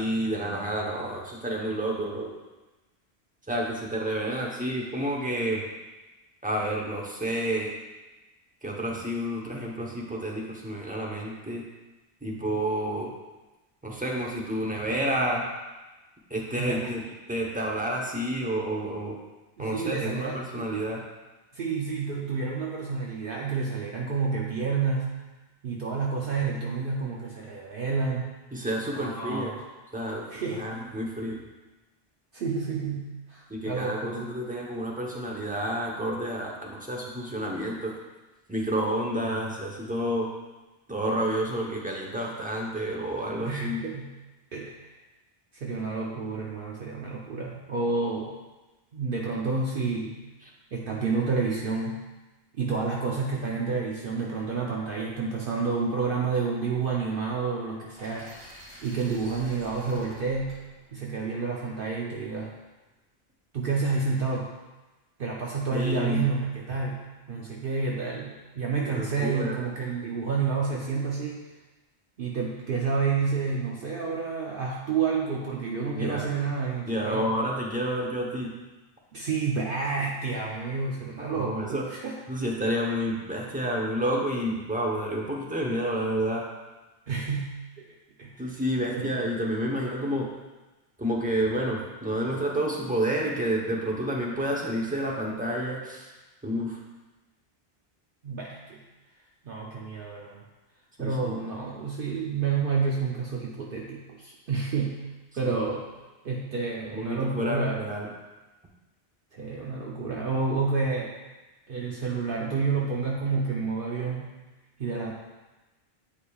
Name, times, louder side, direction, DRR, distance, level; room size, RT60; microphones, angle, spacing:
voice 1, 0.0-2.3 3.5-5.6 6.4-7.7 8.6-11.6 12.2-13.1 13.8-15.5 16.3-17.0 17.3-19.2 19.6-21.0 28.5-29.5 29.9-31.4 33.5-37.9 38.5-40.3 40.9-43.8 65.7-66.2 68.8-69.6 75.9-76.2 76.9-78.5 81.2-81.8 82.3-86.4 88.4-90.3 91.0-96.1 96.4-96.8 101.0-101.4 105.4-105.5 106.9-108.1, right 1 dB, 10° right, -2 dB, 0.8 m, -29 dB
voice 2, 16.6-16.9 19.6-20.9 21.5-25.1 25.6-28.3 28.9-29.6 30.3-30.6 32.3-34.3 43.4-44.1 44.5-44.7 45.6-48.3 48.9-50.2 50.7-52.1 52.5-58.3 58.8-60.6 60.9-62.5 63.5-64.5 65.2-71.4 72.2-77.3 79.1-82.2 87.1-87.6 88.2-88.5 89.0-89.1 98.2-98.8 99.4-100.4 101.0-105.1 105.3-105.9 106.2-107.8 109.3-111.1 111.7-114.3 114.8-115.1, right 4 dB, 60° right, -3 dB, 0.8 m, -29 dB
sound 1, 57.9-62.0, equal, 40° right, 1.9 m, -49 dB
8.7 x 5.1 x 2.3 m, 1.1 s
omnidirectional pair, 1.1 m